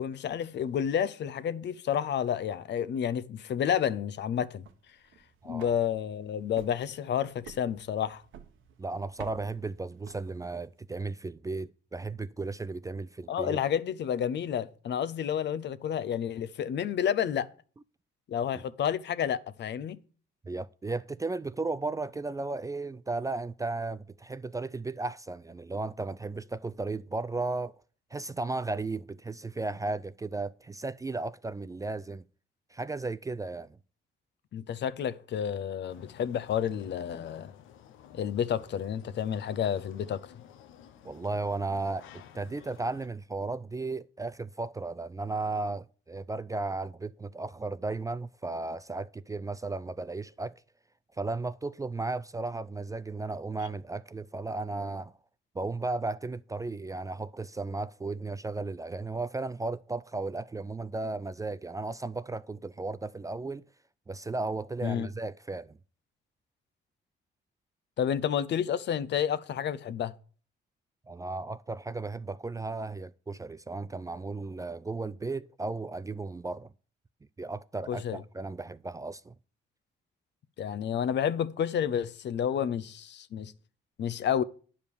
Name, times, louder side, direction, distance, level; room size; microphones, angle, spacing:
voice 1, 0.0-4.6 5.4-8.2 13.3-17.5 18.3-20.0 34.5-37.5 38.1-40.2 64.8-65.1 68.0-70.1 77.9-78.2 80.6-83.5 84.0-84.4, left 9 dB, 60° left, 0.7 m, -30 dB
sound 1, 4.5-10.8, right 8 dB, 75° right, 1.2 m, -52 dB
voice 2, 8.8-13.6 20.5-27.7 28.1-32.2 32.7-33.7 41.0-42.1 42.3-50.6 51.2-55.1 55.6-63.6 64.1-65.8 71.1-76.7 77.4-79.3, right 3 dB, 15° right, 0.3 m, -35 dB
sound 2, 35.9-43.1, left 10 dB, 90° left, 0.9 m, -53 dB
9.6 x 5.1 x 7.0 m
cardioid pair, 90°, 20 cm